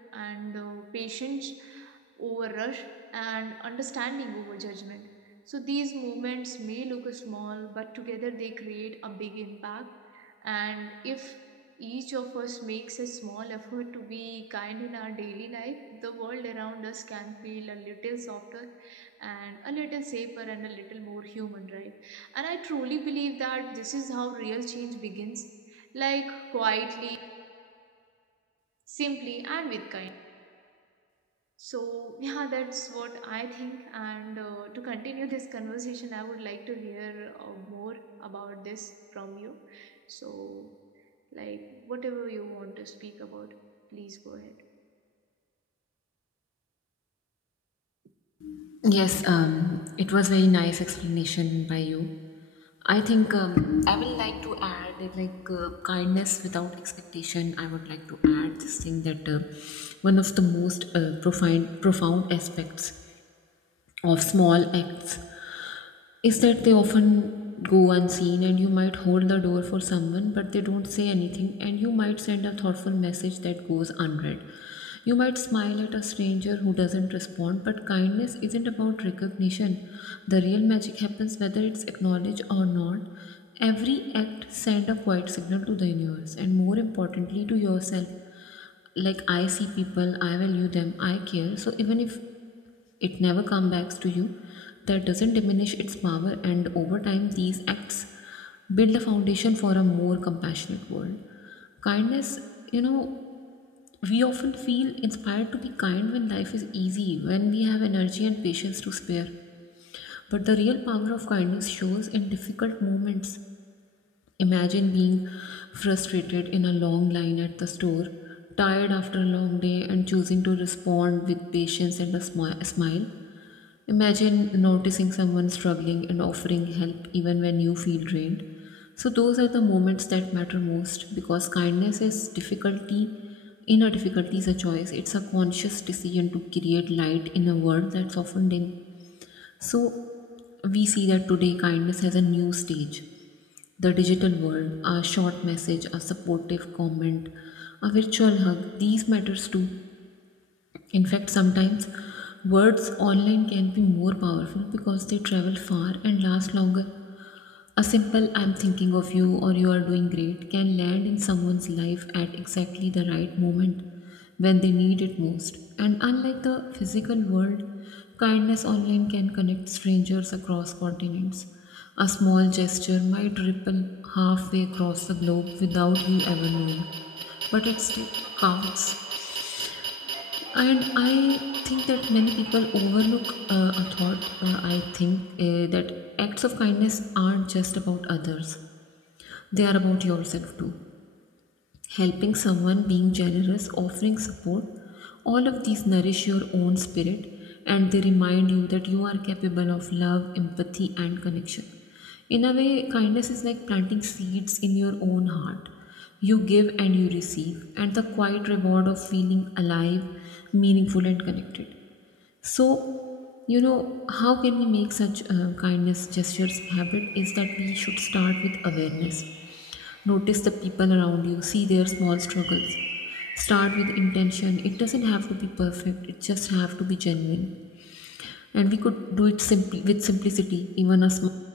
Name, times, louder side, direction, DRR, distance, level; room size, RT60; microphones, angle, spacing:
voice 1, 0.1-5.1 5.5-9.9 10.1-11.4 11.8-27.2 28.9-30.1 31.6-40.7 41.3-43.5 43.9-44.6, right 6 dB, 85° right, 11 dB, 0.4 m, -36 dB
voice 2, 48.4-52.1 52.8-56.7 57.1-62.9 64.0-65.9 66.2-67.3 67.6-83.0 83.3-88.1 88.4-88.7 89.0-92.2 93.0-101.2 101.8-102.4 102.7-103.1 104.0-109.3 109.9-113.4 114.4-118.1 118.6-123.1 123.9-128.4 129.0-133.1 133.7-138.7 139.4-139.9 140.6-143.0 143.8-147.2 147.5-149.7 150.9-156.9 157.2-157.4 157.8-163.7 164.4-165.5 165.8-167.6 167.9-171.4 171.7-176.9 177.3-178.1 178.4-179.9 180.5-183.2 183.5-185.9 186.2-188.6 189.2-190.7 191.9-194.6 195.0-201.6 202.0-205.6 206.0-211.6 212.4-212.8 213.5-219.2 219.5-222.7 223.1-226.0 226.2-227.5 227.9-231.3, left 5 dB, 85° left, 12 dB, 0.3 m, -25 dB
sound 1, 174.7-184.8, right 5 dB, 25° right, 0.5 m, -34 dB
Bird, 215.9-220.0 221.6-225.2, equal, 20° left, 0.9 m, -35 dB
10.5 x 4.9 x 4.0 m, 2.3 s
head